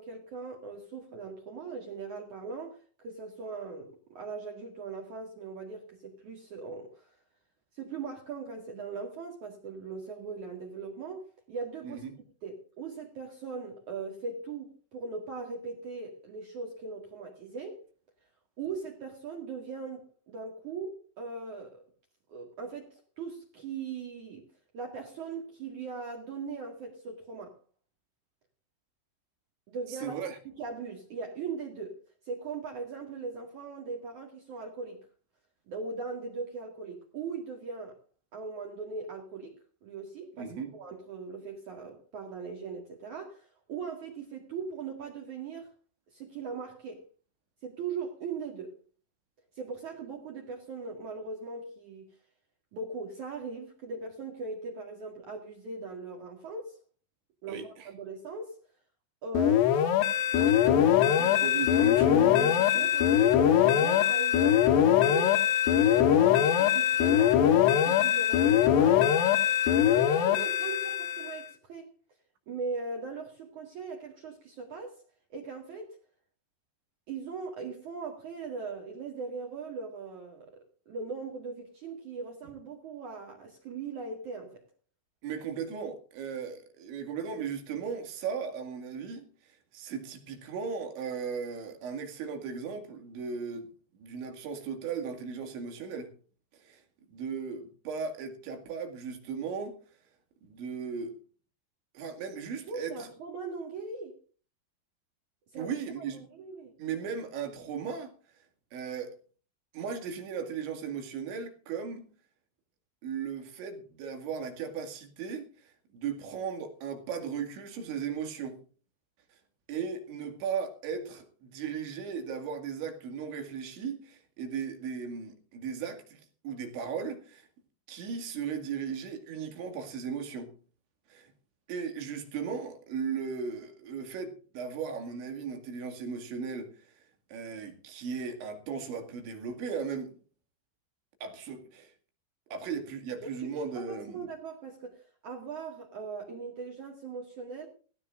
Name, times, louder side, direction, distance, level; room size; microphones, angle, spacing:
voice 1, 0.0-2.8 3.0-7.1 7.7-12.0 12.4-17.8 18.6-21.8 22.3-24.4 24.7-27.5 29.7-30.2 30.4-35.0 35.7-38.0 38.3-39.5 39.8-45.7 46.1-47.0 47.6-48.7 49.6-52.1 52.7-56.8 57.4-58.6 59.2-60.0 60.3-60.9 61.1-61.4 61.8-61.9 62.8-65.4 65.9-69.1 69.9-71.9 72.5-75.0 75.3-76.0 77.1-80.6 80.9-84.6 102.7-104.2 105.5-106.7 143.2-147.7, right 4 dB, 50° right, 2.9 m, -40 dB
voice 2, 29.9-30.4 40.4-40.7 57.5-57.9 61.2-62.9 85.2-89.3 89.7-93.7 94.0-96.1 96.6-96.8 97.1-99.8 100.4-101.2 101.9-103.1 105.5-106.2 106.8-108.1 108.7-109.1 109.7-112.1 113.0-118.6 119.7-127.5 127.9-130.5 131.1-131.3 131.7-136.9 137.3-140.1 141.2-141.9 142.5-144.3, right 6 dB, 85° right, 4.6 m, -37 dB
sound 1, 59.3-71.5, left 10 dB, 75° left, 3.4 m, -23 dB
18.0 x 16.0 x 2.5 m
omnidirectional pair, 5.1 m